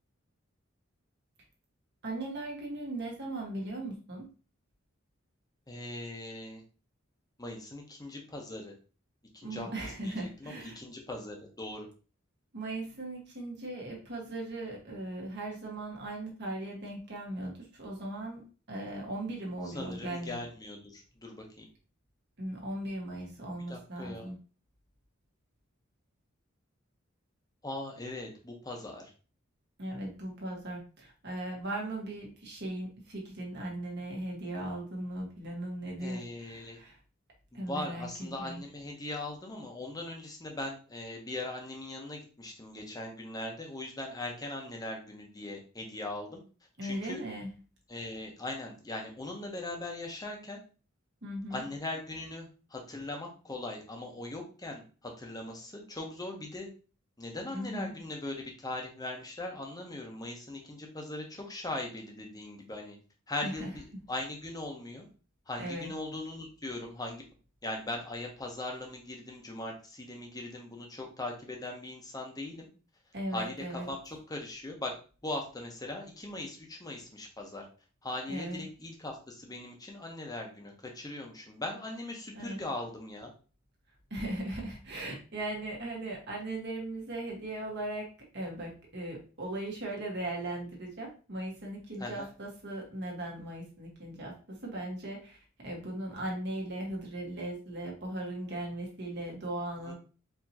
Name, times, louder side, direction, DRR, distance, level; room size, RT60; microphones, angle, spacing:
voice 1, 2.0-4.2 9.4-10.8 12.5-20.4 22.4-24.4 29.8-37.0 37.5-38.6 46.8-47.5 51.2-51.6 57.5-57.9 63.4-63.7 65.6-65.9 73.1-73.9 78.3-78.7 82.3-82.6 84.1-88.1 88.3-95.4 95.6-99.9, right 1 dB, 55° right, -1 dB, 1.4 m, -38 dB
voice 2, 5.7-6.6 7.4-8.7 9.3-11.9 19.7-21.7 23.7-24.3 27.6-29.1 36.0-36.8 37.5-46.4 46.8-47.2 47.9-50.6 51.5-56.7 57.2-63.0 63.3-65.1 65.5-67.2 67.6-72.7 73.3-74.9 75.2-77.6 78.0-83.3 92.0-92.3 99.8-99.9, left 2 dB, 20° left, 1 dB, 0.9 m, -40 dB
4.6 x 2.8 x 2.8 m, 0.36 s
head